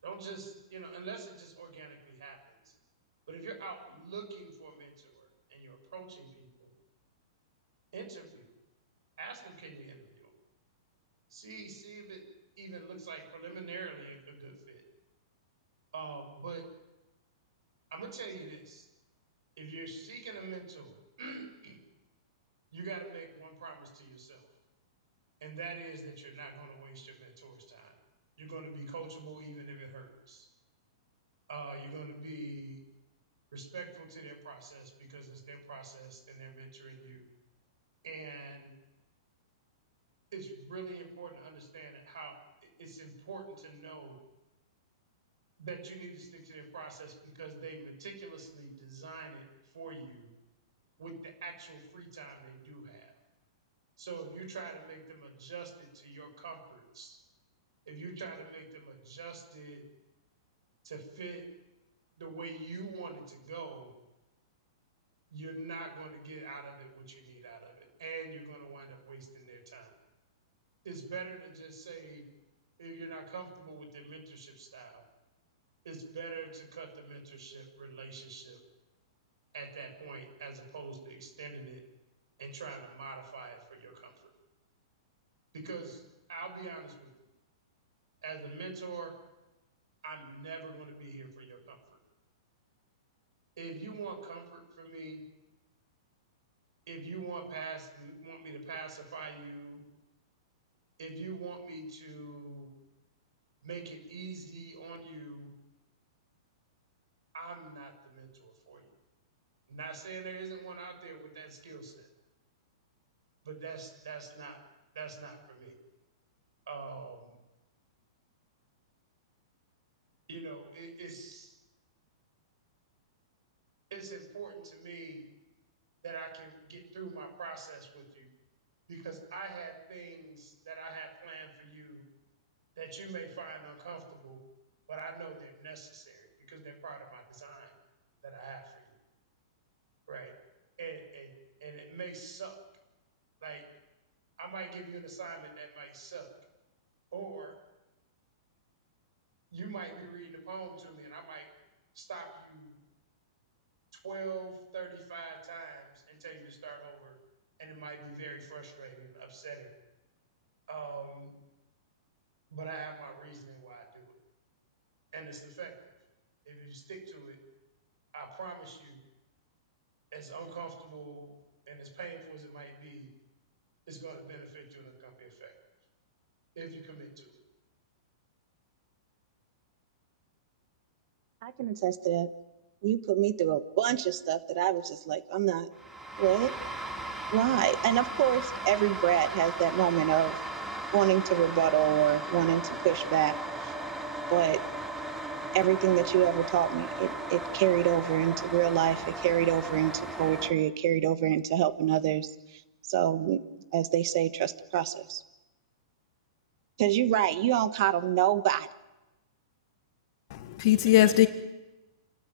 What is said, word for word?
Don't just, you know, unless it just organically happens. But if you're out looking for a mentor and you're approaching people, interview. Ask them, can you interview them? See, see if it even looks like preliminarily a good fit. Um, but I'm going to tell you this. If you're seeking a mentor, you got to make one promise to yourself. And that is that you're not going to waste your mentor's time. You're going to be coachable even if it hurts. Uh, you're going to be respectful to their process because it's their process and they're mentoring you. And it's really important to understand how it's important to know that you need to stick to their process because they meticulously design it for you with the actual free time they do have. So if you're trying to make them adjusted to your comforts, if you're trying to make them adjusted to fit the way you want it to go, you're not going to get out of it what you need out of it, and you're going to wind up wasting their time. It's better to just say, if you're not comfortable with their mentorship style, it's better to cut the mentorship relationship at that point as opposed to extending it and trying to modify it for your comfort. Because I'll be honest with you, as a mentor, I'm never going to be here for your comfort. If you want comfort from me, if you want, pass, want me to pacify you, if you want me to make it easy on you, I'm not the mentor for you. I'm not saying there isn't one out there with that skill set, but that's that's not that's not for me. Um, you know, it, it's it's important to me that I can get through my process with you because I have things that I have planned for you that you may find uncomfortable, but I know they're necessary because they're part of my design that I have for you, right? And, and, and it may suck. Like, I might give you an assignment that might suck, or you might be reading a poem to me and I might stop you twelve, thirty-five times and tell you to start over, and it might be very frustrating and upsetting. Um, but I have my reasoning why I do it. And it's effective. If you stick to it, I promise you, as uncomfortable and as painful as it might be, it's going to benefit you and it's going to be effective if you commit to it. I can attest to that. You put me through a bunch of stuff that I was just like, I'm not, what? Why? And of course, every brat has that moment of wanting to rebuttal or wanting to push back. But everything that you ever taught me, it, it carried over into real life. It carried over into poetry. It carried over into helping others. So, as they say, trust the process. Because you're right. You don't coddle nobody. P T S D.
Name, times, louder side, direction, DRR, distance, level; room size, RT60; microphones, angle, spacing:
voice 1, 0.0-2.4 2.6-2.7 3.3-6.7 7.9-8.5 9.2-10.3 11.3-12.2 12.6-14.8 15.9-16.6 17.9-18.9 19.6-21.8 22.7-24.5 25.4-27.9 28.4-30.5 31.5-32.8 33.5-37.3 38.0-38.7 40.3-42.3 42.8-44.2 45.6-49.4 49.7-50.3 51.0-53.2 54.0-57.2 57.9-59.8 60.8-61.4 62.2-63.9 65.3-69.9 70.8-72.2 72.8-75.0 75.8-78.6 79.5-81.8 82.4-84.3 85.5-86.0 86.3-87.1 88.2-89.1 90.0-91.8 93.6-95.2 96.9-99.8 101.0-102.7 103.6-105.5 107.3-108.9 109.7-112.1 113.4-114.6 114.9-115.8 116.7-117.4 120.3-121.5 123.9-125.2 126.0-128.3 128.9-132.0 132.8-134.4 134.9-137.7 138.2-138.8 140.1-140.3 140.8-141.3 141.6-142.6 143.4-143.6 144.4-146.3 147.1-147.5 149.5-151.5 151.9-152.7 154.0-157.2 157.6-159.7 160.7-161.3 162.5-164.1 165.1-165.9 166.5-167.4 168.1-169.0 170.1-171.4 171.7-173.1 173.9-175.5 176.6-177.4, right 4 dB, 80° right, 7 dB, 6.9 m, -44 dB
voice 2, 181.4-182.3 182.8-185.7 186.2-186.5 187.3-190.4 190.9-193.3 193.6-193.7 194.3-194.6 195.5-202.3 202.9-203.4 203.7-205.2 206.8-208.7, right 12 dB, 60° right, 13 dB, 1.3 m, -26 dB
sound 1, 185.8-200.5, right 1 dB, 10° right, 2.4 m, -37 dB
voice 3, 210.3-211.3, left 14 dB, 55° left, 9 dB, 1.7 m, -21 dB
28.5 x 14.0 x 9.5 m, 1.0 s
hypercardioid pair, 120°, 3 cm